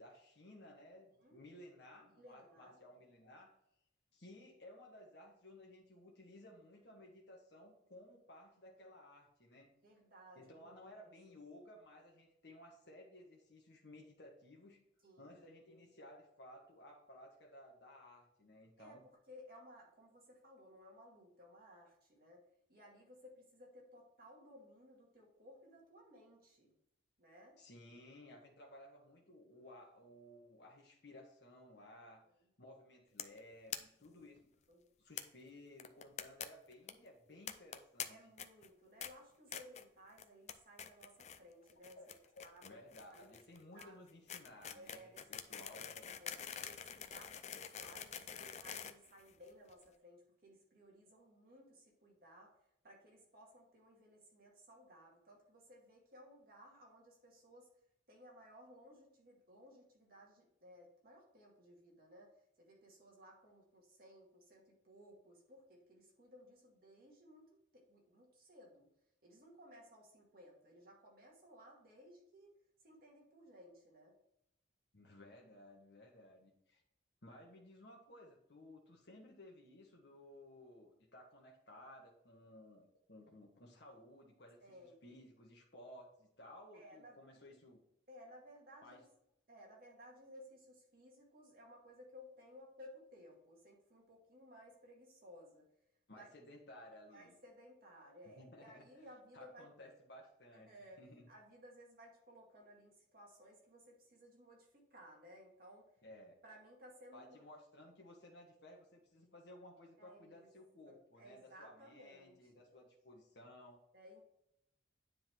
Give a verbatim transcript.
da China, né, milenar, uma arte marcial milenar, que é uma das artes onde a gente utiliza muito a meditação como parte daquela arte, né? Verdade. Então lá não era bem yoga, mas a gente tem uma série de exercícios meditativos Sim. antes da gente iniciar de fato a prática da, da arte, né? Então... É porque é uma, como você falou, não é uma luta, é uma arte, né? E ali você precisa ter total domínio do teu corpo e da tua mente. Né? Sim, a gente trabalhava muito o, a, o, a respiração lá, movimentos leves, tudo isso, suspiro, contando, era bem, é bem interessante. É muito, né? Eu acho que os elementais aí saem da nossa frente, né? Você Verdade, eles têm muito a nos ensinar, né? É, pessoal. Eles saem bem da nossa frente, porque eles priorizam muito se cuidar, para que eles possam ter um envelhecimento saudável. Tanto que você vê que é um lugar onde as pessoas têm a maior longevidade, longevidade é, maior tempo de vida, né? Você vê pessoas lá com, com cem, com cento e poucos. Por quê? Porque eles cuidam disso desde muito, muito cedo. Eles não começam aos cinquenta, eles já começam lá desde que se entendem por gente, né? Verdade, verdade. Mas me diz uma coisa, tu, tu sempre teve isso do, de estar conectada com, com, com, com saúde, com exercícios é. físicos, esportes e tal, é, ou tu na, começou isso é, na verdade, mais... É, na verdade, exercícios físicos é uma coisa que eu tenho há pouco tempo, eu sempre fui um pouquinho mais preguiçosa. Mais mas, sedentária ali. Mais sedentária, é. E aí a vida Acontece vai, bastante. É, a vida às vezes vai te colocando ali em situações que você precisa de modificar, né? Então, é. pra mim tá sendo... Vai te mostrando que você não é de ferro, você precisa fazer alguma coisa para é cuidar do seu corpo, é, né? Exatamente. Da sua mente, da sua disposição. É.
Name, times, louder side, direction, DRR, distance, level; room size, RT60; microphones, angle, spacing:
voice 1, 0.0-3.5 4.1-9.7 10.3-14.8 15.2-19.0 27.6-32.2 32.6-34.5 35.0-38.2 42.0-45.1 45.5-46.1 74.9-76.8 77.2-87.8 88.8-89.0 96.1-97.3 98.4-98.9 99.3-100.7 101.0-101.2 106.0-106.4 107.1-113.8, left 1 dB, 60° left, -1 dB, 1.4 m, -57 dB
voice 2, 2.2-2.8 9.8-11.1 15.0-15.3 18.8-19.0 19.3-22.4 22.7-26.7 27.2-27.6 34.0-34.3 34.7-34.9 38.1-42.0 42.4-42.8 43.1-43.3 43.7-44.0 44.7-45.6 46.0-52.5 52.8-57.7 58.1-68.9 69.2-72.6 72.8-74.2 84.6-85.2 86.7-87.2 88.1-89.0 89.5-95.7 96.1-96.3 97.1-99.7 100.5-101.0 101.3-105.9 106.4-107.4 110.0-110.5 110.9-112.5 113.9-114.2, equal, 50° right, -2 dB, 2.1 m, -59 dB
sound 1, 33.2-33.4 33.7-33.8 34.1-34.2 34.4-34.5 35.2-35.3 35.8-36.5 36.7-36.9 37.5-38.1 38.4-38.7 39.0-39.1 39.5-39.8 40.2-40.5 40.8-41.4 41.7-49.7, left 8 dB, 35° left, 0.4 m, -46 dB
9.5 x 3.8 x 4.6 m, 0.79 s
head